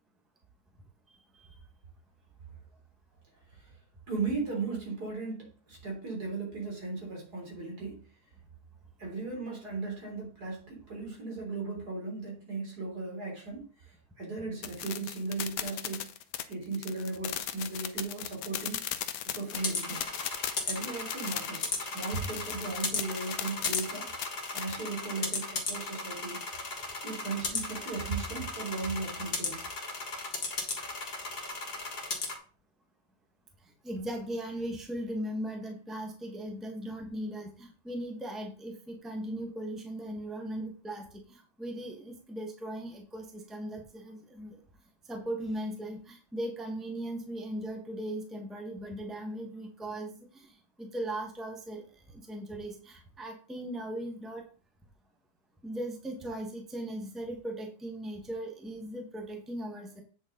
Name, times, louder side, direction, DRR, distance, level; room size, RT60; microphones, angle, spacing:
voice 1, 1.1-1.6 33.8-44.6 45.1-54.5 55.6-60.0, right 1 dB, ahead, 2 dB, 1.4 m, -38 dB
voice 2, 4.1-8.0 9.0-16.1 16.5-18.8 19.2-20.2 20.6-24.1 24.5-26.4 27.0-29.6, right 3 dB, 65° right, -2 dB, 4.1 m, -37 dB
sound 1, 14.6-24.7, left 10 dB, 85° left, 1.3 m, -37 dB
sound 2, 19.5-32.3, left 3 dB, 65° left, 2.3 m, -36 dB
8.6 x 6.4 x 3.9 m, 0.39 s
omnidirectional pair, 1.8 m